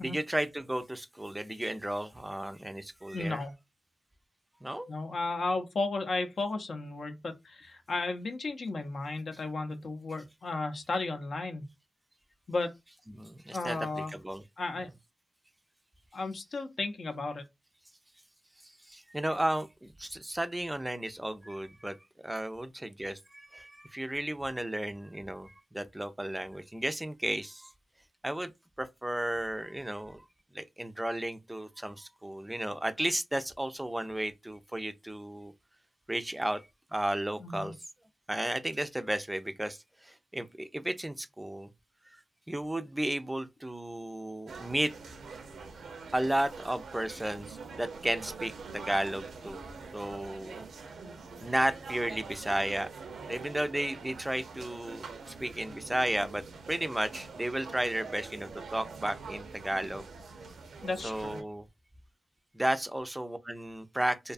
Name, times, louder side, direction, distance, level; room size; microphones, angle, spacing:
voice 1, 0.0-3.4 4.6-4.9 13.1-14.4 18.6-22.0 22.2-27.7 28.2-28.5 28.8-30.2 30.5-35.5 36.1-36.6 36.9-37.7 38.3-41.7 42.1-42.2 42.5-44.9 46.1-49.6 49.9-50.7 51.4-52.9 53.3-56.4 56.7-60.1 61.0-61.7 62.5-64.3, right 1 dB, 15° right, 0.3 m, -33 dB
voice 2, 3.1-3.5 4.9-11.6 12.5-12.7 13.5-14.2 14.6-14.9 16.1-17.4 37.4-37.7 60.8-61.4, left 3 dB, 65° left, 0.5 m, -34 dB
sound 1, 44.5-61.4, right 4 dB, 90° right, 0.5 m, -45 dB
2.5 x 2.3 x 2.4 m
cardioid pair, 65°, 0 cm